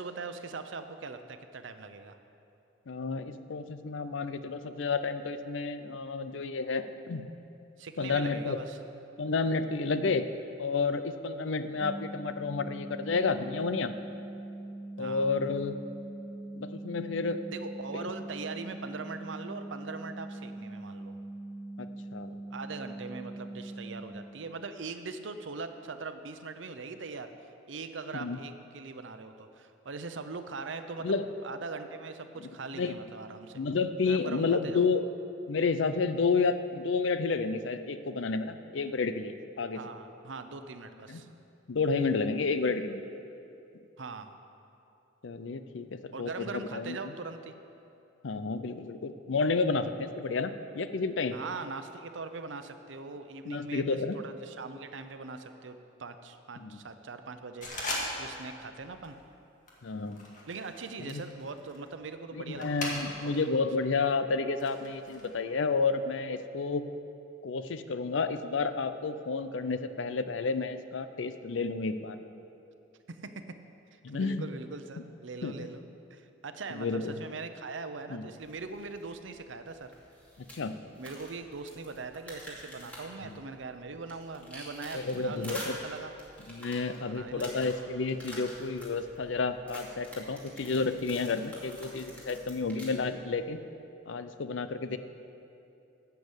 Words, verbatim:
बताया उसके हिसाब से आपको क्या लगता है कितना टाइम लगेगा? अ, इस प्रोसेस में आप मान के चलो सबसे ज़्यादा टाइम तो इसमें अ, जो ये है सीखने पंद्रह में मिनट लगेगा तो बस। पंद्रह मिनट तो ये लग गए। और इस पंद्रह मिनट में आपके टमाटर वमाटर ये कट जाएगा, धनिया वनिया। और हाँ बस उसमें फिर देखो, ओवरऑल पेस्ट। तैयारी में पंद्रह मिनट मान लो और पंद्रह मिनट आप सीखने में मान लो। अच्छा। आधे घंटे में मतलब डिश तैयार हो जाती है, मतलब एक डिश तो सोलह सत्रह बीस मिनट में हो जाएगी तैयार। एक अगर आप हम्म। एक के लिए बना रहे हो तो, और जैसे सब लोग खा रहे हैं तो मतलब मतलब आधा घंटे में सब कुछ खा लेंगे नहीं, मतलब आराम से। मतलब गरम तीन, गरम मतलब खाते दो, जाओ। मेरे हिसाब से दो या दो मिनट ही लगेंगे शायद एक को बनाने में ना, एक ब्रेड के लिए आगे से। हाँ हाँ, दो तीन मिनट है बस। ना? दो ढाई मिनट लगेंगे एक ब्रेड के लिए। हाँ, चलिए ठीक है सर, और बहुत गरम बढ़िया गरम बताया खाते जाओ आपने। तुरंत ही। हाँ हाँ बिल्कुल बिल्कुल, मॉर्निंग में बना सकते हैं इसको, बढ़िया ना, या किसी भी टाइम। हाँ, नाश्ते के तौर पे बना सकते हो, इवनिंग नाश्ते के में तौर पर जैसे ना। थोड़ा सा शाम के टाइम पे बना सकते हो, पाँच पाँच हम्म, सात चार पाँच बजे जो स्नैक खाते हैं ना अपन। हाँ। लेकिन अच्छी चीज़ है नहीं सर, बहुत मतलब मेरे को तो नहीं, बढ़िया लगा। मैं मुझे बहुत बढ़िया तरीके से आपने ये चीज़ बताई है, और मैं इसको कोशिश करूंगा इस बार आपको फोन करने से पहले पहले मैं इसका टेस्ट ले लूँ एक बार। बिल्कुल बिल्कुल सर, ले लो ले लो। अच्छा है, मतलब बिल्कुल। सच में मैंने खाया हुआ है ना, तो हाँ। इसलिए मेरे को मेरे दोस्त ने ही सिखाया था सर। अच्छा। मेरे को भी एक दोस्त ने बताया था कि ऐसे ऐसे बनाता हूँ मैं, तो मैंने कहा यार मैं भी बनाऊंगा, मैं बनाया तो चलो बहुत बड़ा बढ़िया बहुत सर। अच्छा लगा। मैं अभी बनाने थोड़ा सा लगा। इसके लिए चीज़ों की व्यवस्था जरा आज सेट करता हूँ, कुछ चीज़ें तो रखी हुई हैं घर में, एक दो चीज़ की शायद कमी होगी, मैं ला लेके आज इसको बना करके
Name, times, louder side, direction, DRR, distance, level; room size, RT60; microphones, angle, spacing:
voice 1, 0.0-2.2 7.8-8.8 15.0-15.3 17.5-21.1 22.5-27.3 27.7-31.1 31.4-33.6 34.1-34.9 39.7-41.3 44.0-44.4 46.1-47.5 51.3-59.2 60.5-63.3 73.1-73.4 73.9-79.9 81.0-86.1 87.0-87.6 94.9-95.0, right 4 dB, 85° right, 9 dB, 0.7 m, -41 dB
voice 2, 2.9-7.3 8.0-8.6 9.2-10.3 10.6-13.9 15.0-15.8 16.5-17.4 17.9-18.1 21.8-22.4 28.1-28.4 31.0-31.2 32.4-32.5 32.7-32.9 33.5-35.0 35.5-39.8 41.1-41.2 41.7-43.0 45.2-47.0 48.2-51.4 53.4-54.2 56.6-56.8 59.8-60.2 61.1-61.2 62.3-66.8 67.4-72.2 74.0-74.5 75.0-75.1 75.4-75.7 76.7-77.1 78.1-78.3 80.5-80.8 83.2-83.4 84.9-85.8 86.5-93.6 94.1-95.0, left 4 dB, 85° left, 11 dB, 0.6 m, -31 dB
sound 1, 11.8-24.1, right 2 dB, 20° right, 0.6 m, -42 dB
sound 2, 57.6-58.5 58.8-59.2 59.7-63.4 63.8-65.3, left 1 dB, 45° left, 2.1 m, -39 dB
sound 3, 78.4-93.1, equal, 10° left, 2.4 m, -48 dB
12.0 x 7.0 x 8.0 m, 2.8 s
head